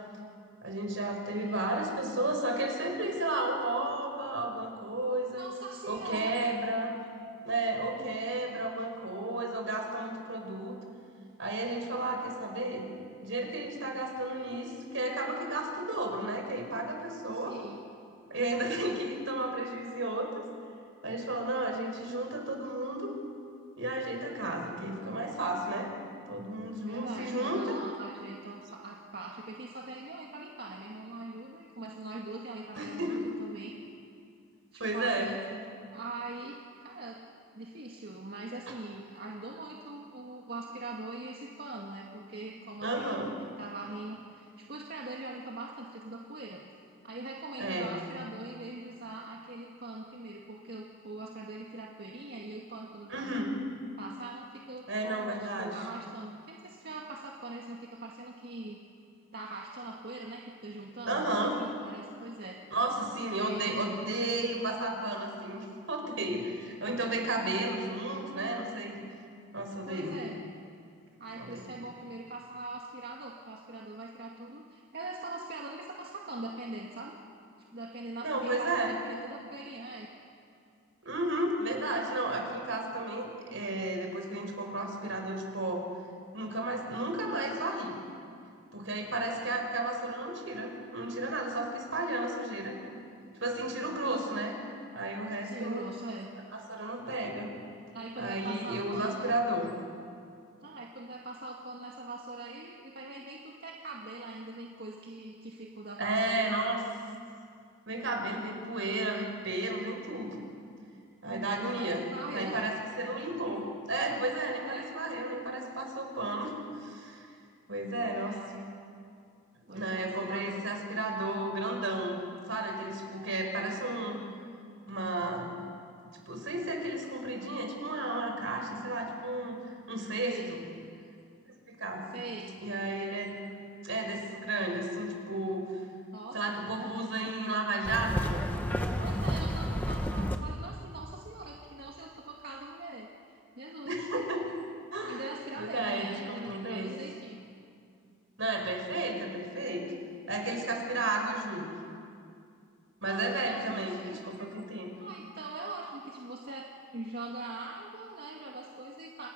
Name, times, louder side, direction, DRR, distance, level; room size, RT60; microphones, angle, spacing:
voice 1, 0.6-5.4 5.9-7.0 7.4-10.8 11.4-12.9 13.2-17.5 18.3-20.3 21.0-23.1 23.8-25.9 26.3-27.8 32.7-33.2 34.8-35.3 42.8-43.3 47.6-47.9 53.1-53.5 54.9-55.8 61.1-61.6 62.7-69.0 69.5-70.2 71.4-71.6 78.2-79.0 81.0-85.9 86.3-88.0 88.7-92.7 93.4-94.6 94.9-95.8 96.5-97.5 98.2-99.8 106.0-106.8 107.9-110.4 111.2-112.1 112.3-117.3 117.7-118.4 119.7-122.2 122.5-124.2 124.9-125.5 126.3-129.6 129.9-130.6 131.5-132.1 132.6-133.3 133.8-135.8 136.3-138.5 143.9-144.5 144.9-145.2 145.6-146.9 148.4-149.9 150.3-151.7 153.0-154.9, right 2 dB, 70° right, 3 dB, 5.4 m, -33 dB
voice 2, 5.3-6.4 8.0-8.6 17.3-17.8 26.9-33.7 34.7-35.4 35.9-37.2 37.5-46.6 47.0-53.4 54.0-58.8 59.3-62.6 63.3-64.0 69.8-70.4 71.2-77.1 77.7-80.1 93.7-94.0 95.4-96.3 97.9-99.4 100.6-106.5 111.3-112.6 114.6-114.9 118.1-118.8 119.7-120.6 130.2-130.5 132.1-132.6 136.1-137.3 139.0-144.1 145.0-147.4 153.1-153.6 154.0-154.2 155.0-156.7 156.9-159.3, right 2 dB, 50° right, -1 dB, 2.1 m, -42 dB
sound 1, 137.8-140.4, equal, 10° left, 1.5 m, -31 dB
28.5 x 28.0 x 6.8 m, 2.3 s
head